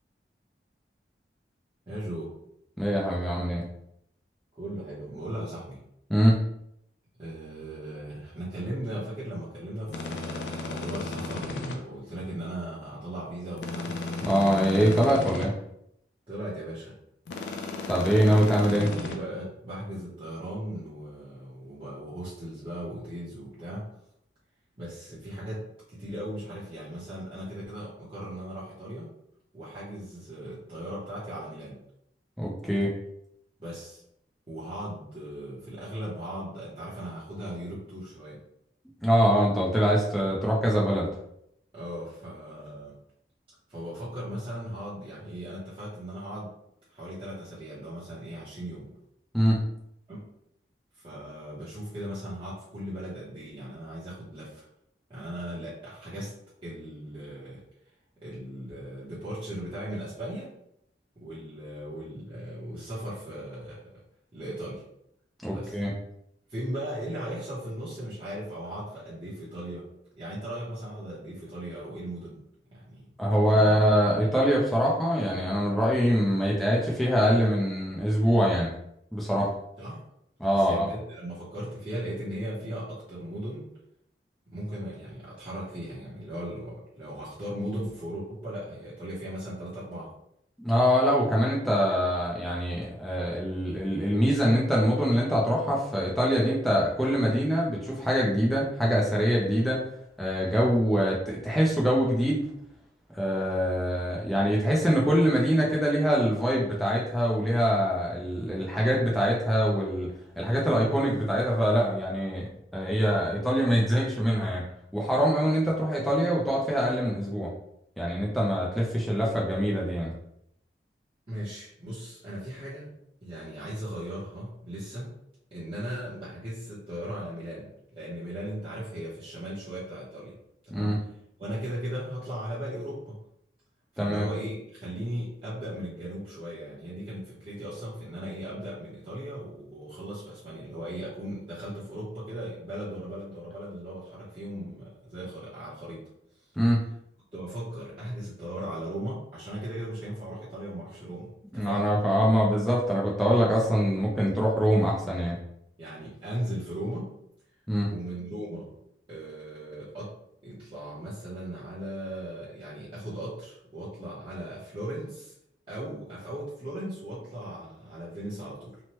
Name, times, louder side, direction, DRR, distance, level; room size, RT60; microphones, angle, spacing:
voice 1, 1.9-2.3 4.5-5.8 7.2-14.0 16.3-16.9 18.2-23.9 24.8-29.1 29.5-31.8 33.6-34.0 34.5-38.4 41.7-42.9 43.7-46.5 46.9-48.9 50.1-50.2 50.9-54.7 55.1-56.3 56.6-57.6 58.2-60.5 61.2-63.8 64.3-64.8 65.5-65.8 66.5-69.9 70.2-72.4 72.7-73.8 79.8-80.0 80.4-83.7 84.5-90.1 121.3-122.9 123.2-125.1 125.5-130.4 130.6-131.1 131.4-133.2 133.9-146.0 147.3-151.9 155.8-157.1 157.9-158.7 159.1-160.1 160.4-165.3 165.7-168.8, right 1 dB, 30° right, -11 dB, 0.8 m, -37 dB
voice 2, 2.8-3.6 6.1-6.4 14.3-15.5 17.9-18.9 32.4-32.9 39.0-41.1 49.3-49.6 65.4-65.9 73.2-78.7 79.1-79.5 80.4-80.9 90.6-99.8 100.2-102.5 103.1-110.1 110.4-112.5 112.7-114.6 114.9-117.5 118.0-120.1 130.7-131.0 134.0-134.3 146.6-146.8 151.5-155.4 157.7-157.9, equal, ahead, -5 dB, 0.4 m, -24 dB
sound 1, 9.9-11.8 13.6-15.5 17.3-19.2, left 3 dB, 75° left, 0.4 m, -34 dB
3.0 x 2.1 x 2.9 m, 0.76 s
head